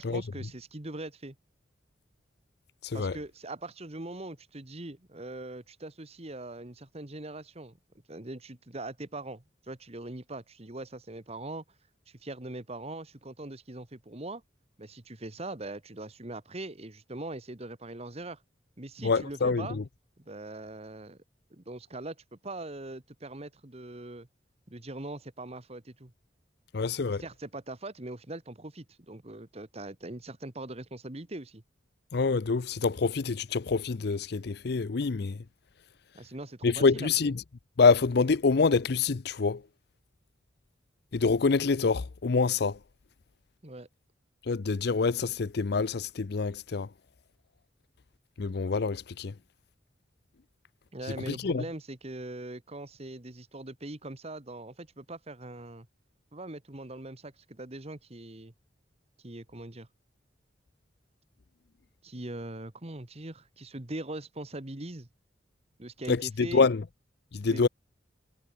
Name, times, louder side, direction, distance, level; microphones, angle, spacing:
voice 1, 0.0-1.3 2.9-7.8 8.1-11.6 12.1-14.4 14.8-18.4 18.8-19.8 20.2-21.2 21.5-24.3 24.7-26.1 27.2-31.6 36.1-37.3 43.6-43.9 50.9-55.9 56.3-58.5 59.2-59.9 62.0-65.1 65.8-66.7 67.4-67.7, right 2 dB, 35° right, 1.6 m, -41 dB
voice 2, 2.8-3.2 19.0-19.8 26.7-27.2 32.1-35.4 36.6-37.4 37.8-39.6 41.1-42.8 44.5-46.9 48.4-49.3 51.3-51.6 66.1-66.8 67.3-67.7, left 4 dB, 60° left, 0.6 m, -26 dB
head